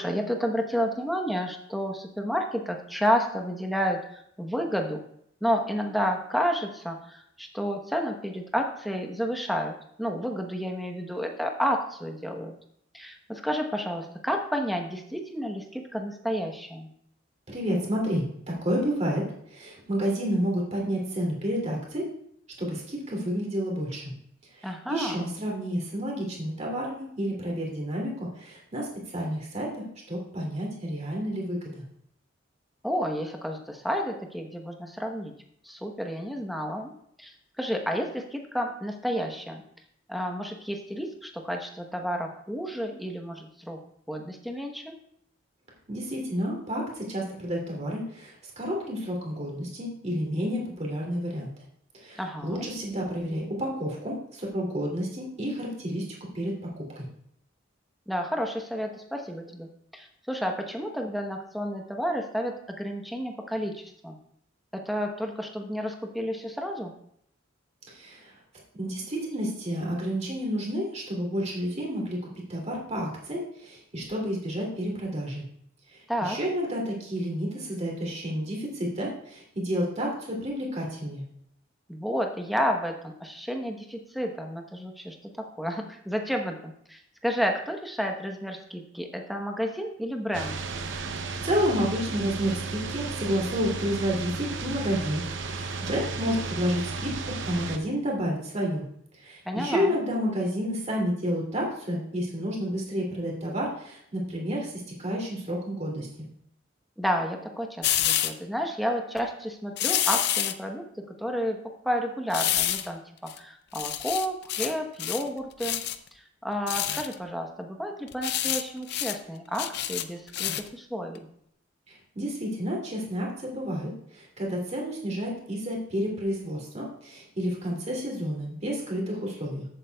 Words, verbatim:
Я тут обратила внимание, что в супермаркетах часто выделяют выгоду, но иногда кажется, что цену перед акцией завышают. Ну, выгоду я имею в виду, это акцию делают. Вот скажи, пожалуйста, как понять, действительно ли скидка настоящая? Привет, смотри, такое бывает. Магазины могут поднять цену перед акцией, чтобы скидка выглядела больше. Еще Ага, сравни с аналогичными товарами или проверь динамику на специальных сайтах, чтобы понять, реально ли выгода. о, есть, оказывается, сайты такие, где можно сравнить. Супер, я не знала. Скажи, а если скидка настоящая, а, может, есть риск, что качество товара хуже или, может, срок годности меньше? Действительно, по акции часто продают товары с коротким сроком годности или менее популярные варианты. Ага. Лучше всегда проверяй упаковку, срок годности и характеристику перед покупкой. Да, хорошие советы, спасибо тебе. Слушай, а почему тогда на акционные товары ставят ограничения по количеству? Это только чтобы не раскупили все сразу? В действительности ограничения нужны, чтобы больше людей могли купить товар по акции и чтобы избежать перепродажи. Еще Так, иногда такие лимиты создают ощущение дефицита и делают акцию привлекательнее. вот, я в этом. Ощущение дефицита. Ну это же вообще что такое? Зачем это? Скажи, а кто решает размер скидки? Это магазин или бренд? В целом обычный размер скидки согласовывает производитель и магазин. Бренд может предложить скидку, а магазин добавит свою. Еще Поняла. иногда магазины сами делают акцию, если нужно быстрее продать товар, например, с истекающим сроком годности. Да, я такое часто видела. Ты знаешь, я вот чаще смотрю акции на продукты, которые покупаю регулярно. Ну, там типа молоко, хлеб, йогурты. А, скажи, пожалуйста, бывают ли по-настоящему честные акции без скрытых условий? Действительно, честные акции бывают, когда цену снижают из-за перепроизводства или в конце сезона без скрытых условий.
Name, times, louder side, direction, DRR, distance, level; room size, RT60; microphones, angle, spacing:
voice 1, 0.0-4.0 4.4-5.0 5.4-9.7 10.0-12.5 12.9-16.9 24.6-25.2 32.8-35.3 35.6-36.9 37.2-39.6 40.1-43.8 44.1-44.9 52.2-52.7 58.1-59.7 59.9-64.2 64.7-66.9 76.1-76.4 81.9-90.5 99.5-100.0 107.0-110.8 111.2-111.6 111.8-115.8 116.4-121.3, equal, ahead, 3 dB, 1.0 m, -31 dB
voice 2, 17.5-22.1 22.6-24.1 24.6-31.8 45.9-51.5 51.9-56.0 56.3-57.1 67.9-68.3 68.7-75.4 75.9-81.2 91.4-98.8 99.2-106.1 121.9-129.6, equal, 35° right, -2 dB, 2.6 m, -30 dB
sound 1, 90.3-97.8, right 3 dB, 70° right, 0.8 m, -34 dB
sound 2, 107.8-108.3 109.8-110.5 112.3-112.9 113.3-113.4 113.7-114.7 115.0-115.3 115.6-115.9 116.7-117.1 118.1-118.6 118.9-119.1 119.5-120.7 121.1-121.2, left 12 dB, 60° left, 0.5 m, -27 dB
14.5 x 8.0 x 2.3 m, 0.69 s
head